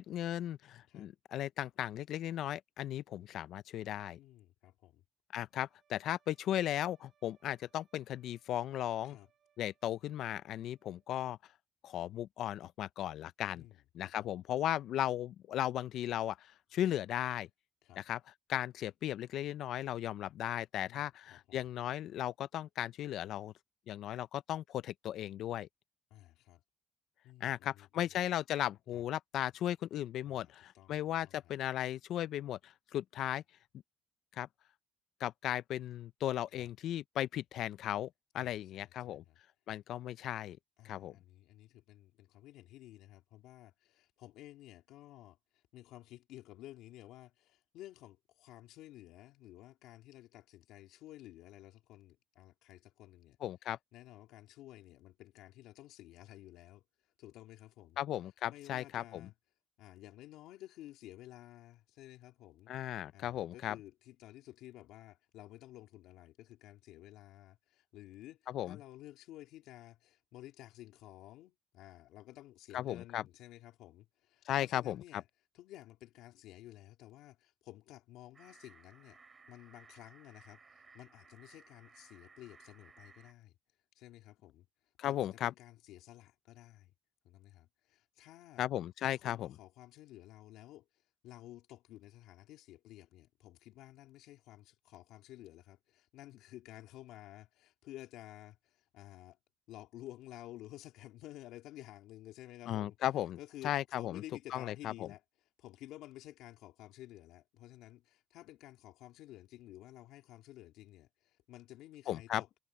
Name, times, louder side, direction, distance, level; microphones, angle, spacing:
voice 1, 0.0-4.2 5.3-9.2 9.6-11.4 11.8-13.6 13.9-17.5 18.0-18.2 18.5-23.5 23.9-25.7 27.4-33.4 34.3-34.5 35.2-39.2 39.7-40.6 40.8-41.2 53.4-53.8 58.0-59.3 62.7-63.8 68.5-68.8 72.7-73.2 74.5-75.2 85.0-85.5 88.6-89.5 102.7-103.4 103.6-104.2 104.5-105.1 112.1-112.4, left 12 dB, 65° left, 0.5 m, -36 dB
voice 2, 4.2-5.0 9.0-9.3 13.5-14.3 17.8-18.0 20.8-21.7 26.1-26.6 27.2-28.2 28.9-29.0 30.2-31.5 36.6-36.7 38.4-39.4 40.8-53.4 53.9-56.8 57.2-58.0 58.5-59.3 59.8-62.7 63.1-75.2 75.5-79.2 79.5-83.5 83.9-84.7 85.0-86.9 87.2-88.7 89.0-90.9 91.2-99.4 99.7-103.0 103.4-105.2 105.6-112.6, left 14 dB, 85° left, 2.8 m, -53 dB
Bowed string instrument, 5.5-11.3, right 8 dB, 45° right, 6.3 m, -76 dB
sound 1, 78.3-83.3, right 4 dB, 25° right, 7.6 m, -60 dB
cardioid pair, 145°, 0 cm